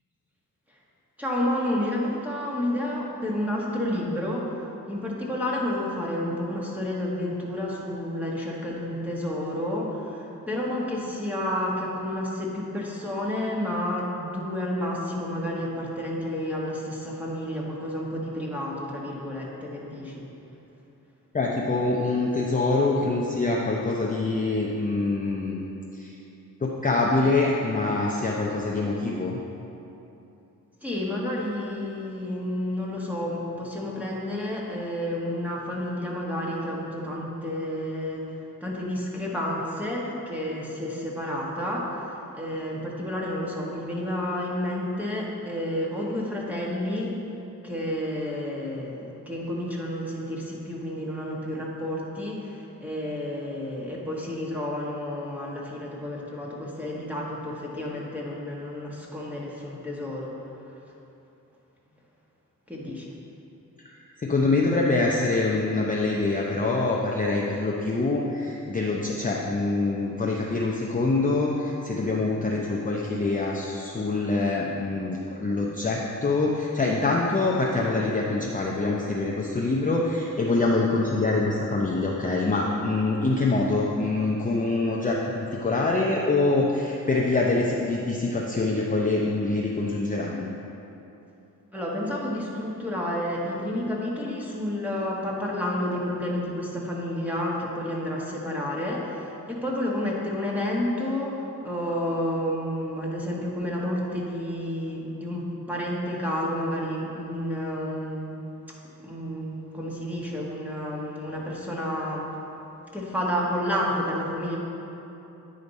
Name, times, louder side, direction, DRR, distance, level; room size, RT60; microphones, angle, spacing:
voice 1, 1.2-4.6 4.9-20.3 30.8-38.2 38.6-47.2 47.6-60.3 62.7-63.1 91.7-108.3 109.0-112.3 112.9-114.6, left 1 dB, 5° right, -4 dB, 1.3 m, -30 dB
voice 2, 21.3-25.6 26.0-26.1 26.6-29.4 64.2-90.5, left 3 dB, 25° left, -3 dB, 0.5 m, -25 dB
9.3 x 5.1 x 4.0 m, 2.9 s
wide cardioid pair, 115°, 34 cm